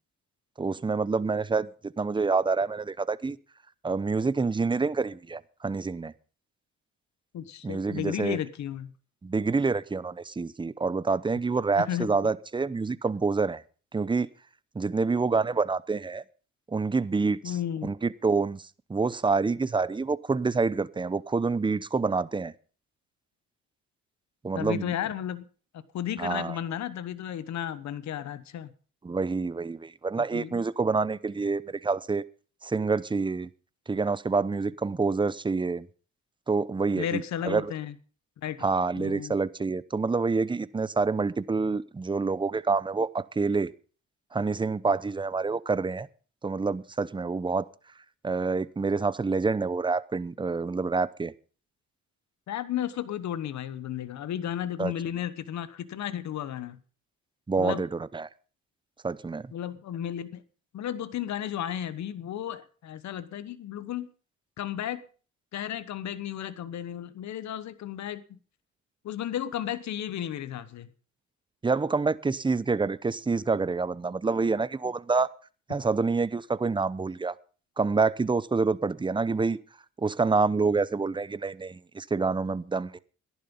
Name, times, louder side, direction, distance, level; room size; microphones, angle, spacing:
voice 1, 0.6-1.7 2.0-3.4 3.8-6.1 7.6-8.4 9.2-13.6 13.9-14.3 14.7-16.2 16.7-17.5 17.8-22.5 24.4-24.9 26.2-26.5 29.0-32.2 32.6-33.5 33.9-35.9 36.5-37.6 38.6-43.7 44.3-46.1 46.4-47.7 48.2-51.3 54.8-54.9 57.5-58.3 59.0-59.5 71.6-75.3 75.7-77.3 77.8-79.6 80.0-83.0, right 4 dB, 15° right, 0.7 m, -27 dB
voice 2, 7.3-8.9 11.8-12.1 17.4-17.9 24.5-25.4 25.7-28.7 30.2-30.6 37.0-37.9 38.4-38.6 39.0-39.4 52.5-56.8 57.6-57.8 59.5-60.4 60.7-64.1 64.6-65.0 65.5-68.4 69.0-70.9, left 10 dB, 65° left, 1.2 m, -33 dB
13.5 x 11.0 x 5.4 m
cardioid pair, 90°, 30 cm